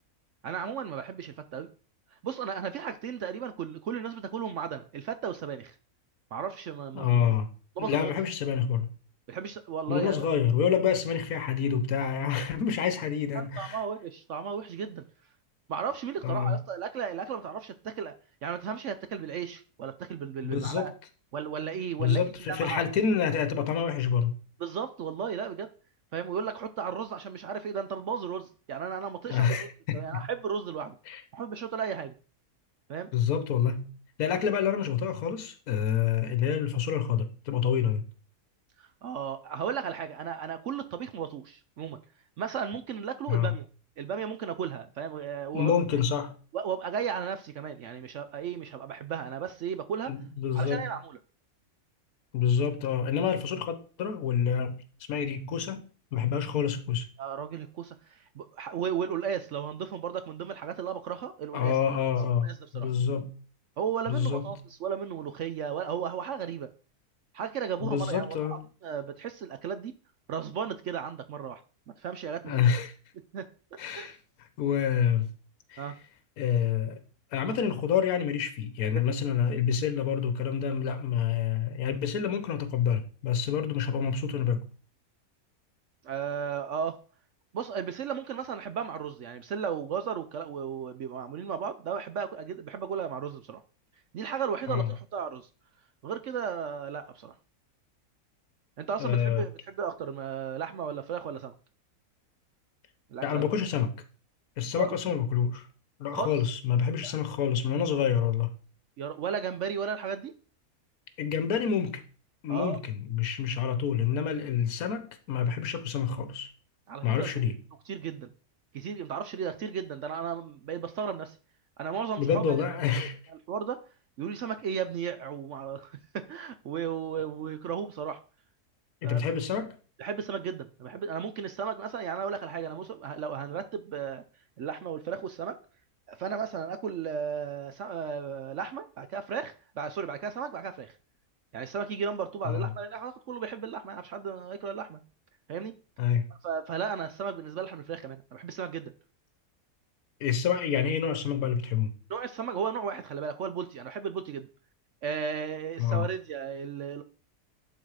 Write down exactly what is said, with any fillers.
انا عموما ما بحبش الفته قوي. بص انا انا في حاجتين تقريبا كل كل الناس بتاكلهم ما عدا أنا، الفته والسبانخ. ما اعرفش ما ما اه ما لا، ما بحبش بطيقهمش. السبانخ برضه. ما بحبش من والله وانا يعني. صغير ويقول لك بقى السبانخ فيها حديد وبتاع مش عايز حديد انا. كان طعمها وحش، طعمها وحش جدا. ما اعرفش مين اخترعها يا اه اسطى، الاكله الاكله ما تعرفش تتاكل يعني، ما تفهمش هي تتاكل بالعيش ولا تتاكل بال- بال- بالمعلقه، بالظبط. ولا ولا ايه ولا بالظبط، ايه في في سمعه. الحالتين هت- هتبقى طعمها وحش برضه. بالظبط والله لا بجد. فاهم، ويقول لك حط على الرز عشان مش عارف ايه، ده انت بتبوظ الرز يعني. انا انا ما اطيقش اكل رز، يعني انا احب الرز لوحده، ما احبش احط عليه اي حاجه. فاهم. بالظبط والله. ده الاكل بقى اللي انا مش بطيقها خالص، آه اللي هي الفاصوليا الخضراء تبقى طويله دي. اه هقول لك على حاجه، انا انا كل الطبيخ ما بطوش عموما. مثلا ممكن اللي اكله اه الباميه، الباميه ممكن اكلها فاهم، آه، و- ممكن صح. وابقى جاي على نفسي كمان يعني، مش هبقى ايه، مش هبقى بحبها انا، بس ايه باكلها علشان هي بالظبط. معموله. بالظبط اه، انما الفاصوليا الخضراء وال اسمها ايه دي، الكوسه، ما بحبهاش خالص الكوسه. آه، راجل الكوسه. ب- ح- و- والقلقاس لو هنضيفهم برضك من ضمن الحاجات اللي انا بكرهها، القلقاس اه ما اه بحبش القلقاس اه ده بصراحه. بالظبط. هو ولا منه بالظبط. بطاطس ولا منه ملوخيه، ولا هو هو حاجه غريبه. حاجه كده جابوها مره يعني، بالظبط والله اه. العظيم آه، بتحس الاكلات دي رسبانت كده عندك مره واحده، ما تفهمش يا جت منين. و اه آه، عامة الخضار يعني ماليش فيه، يعني مثلا أنا البسلة برضو الكلام ده لا، ما يعني البسلة ممكن أتقبلها بس برضو مش هبقى مبسوط وأنا باكل. اه آه. بص البسله ممكن مثلا احبها مع الرز، يعني بسله وجزر والكلام وبيبقوا معمولين مع بعض، ده بحبها أكل- بحب اكلها مع الرز بصراحه. دي الحاجه الوحيده اللي اه احطها على الرز. غير كده لا بصراحه. انت اصلا بتحب آه، بتحب إيه اكتر، ما- لحمه ولا فراخ ولا سمك، لا أنا الاكله ما اللي باكلش سمك. السمك خالص أصلا ما باكلوش. لا خالص. خالص، ما بحبش السمك خالص من وأنا صغير والله. يا ر- ولا جمبري ولا الحاجات دي. الجمبري ممكن. اه ممكن مش مش على طول، إنما ال- السمك ما بحبش آكل سمك خالص. على ما فكره أعرفش ده ليه. ده كتير جدا، كتير ما تعرفش ليه، ده كتير جدا، ده انا انا بقيت بستغرب نفسي. انا معظم بجد صحابي والله على الحوار ده يقولوا لي سمك ايه يا ابني يع ومع- و- و- ويكرهوه بصراحه. أنت بتحب السمك؟ بحب السمك جدا، انا بحب، انا ممكن السمك مثلا يعني، انا اقول لك على حاجه، انا موسم لو هنرتب آه، اللحمه والفراخ والسمك، فانا مثلا اكل آه، س- آه، لحمه بعد كده فراخ بعد سوري بعد كده سمك بعد كده فراخ. يعني السمك يجي نمبر اتنين بعد اه اللحمه، لان اعتقد كله بيحب اللحمه يعني، مفيش حد ياكل اللحمه. فاهمني. أيوه. ف- فلا انا السمك بالنسبه لي احلى من الفراخ كمان، انا بحب السمك جدا. السمك يعني إيه نوع السمك بقى اللي بتحبه؟ نوع السمك هو نوع واحد خلي بالك، هو البولتي، انا بحب البولتي جدا. آه اه السواردية،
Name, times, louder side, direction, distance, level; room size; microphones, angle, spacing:
voice 1, 0.4-1.7 2.2-5.8 6.3-7.3 7.8-8.1 9.3-10.3 13.3-15.0 15.7-18.1 18.4-20.9 21.3-22.2 22.5-22.9 24.6-25.7 26.1-29.7 29.9-31.0 31.3-32.2 32.9-33.1 38.8-42.0 42.4-43.7 44.0-45.8 46.5-50.1 50.5-51.2 57.2-62.0 62.4-62.9 63.8-66.7 67.3-70.0 70.3-71.6 71.9-72.6 73.3-74.1 75.8-76.0 86.0-87.0 87.5-93.6 94.1-95.5 96.0-97.3 98.8-101.5 103.1-103.5 104.8-104.9 106.1-106.3 107.0-107.1 109.0-110.3 112.5-112.8 116.9-117.4 117.9-118.3 118.7-121.4 121.8-122.6 123.5-123.9 124.2-128.2 129.0-129.3 130.0-134.2 134.6-135.6 136.1-140.9 141.5-145.0 145.5-145.8 146.4-148.9 152.1-154.5 155.0-157.0, right 7 dB, 65° right, 0.9 m, -35 dB
voice 2, 6.9-7.5 7.8-8.9 9.9-13.8 16.2-16.6 20.4-20.9 22.0-24.4 29.3-30.3 31.1-31.2 33.1-33.9 34.2-38.0 43.3-43.5 45.5-46.3 50.1-50.9 52.3-54.8 55.1-55.8 56.1-57.1 61.5-63.3 64.1-64.5 67.8-68.7 72.5-72.9 73.8-74.2 74.6-75.3 75.7-75.8 76.4-77.0 77.3-84.6 94.7-94.9 99.0-99.5 103.2-103.9 104.6-105.7 106.0-108.5 111.2-112.0 112.4-116.5 117.0-117.6 122.2-123.2 129.0-129.7 142.4-142.7 146.0-146.3 150.2-151.9 155.8-156.1, left 8 dB, 70° left, 1.4 m, -27 dB
11.0 x 4.0 x 4.8 m
omnidirectional pair, 1.6 m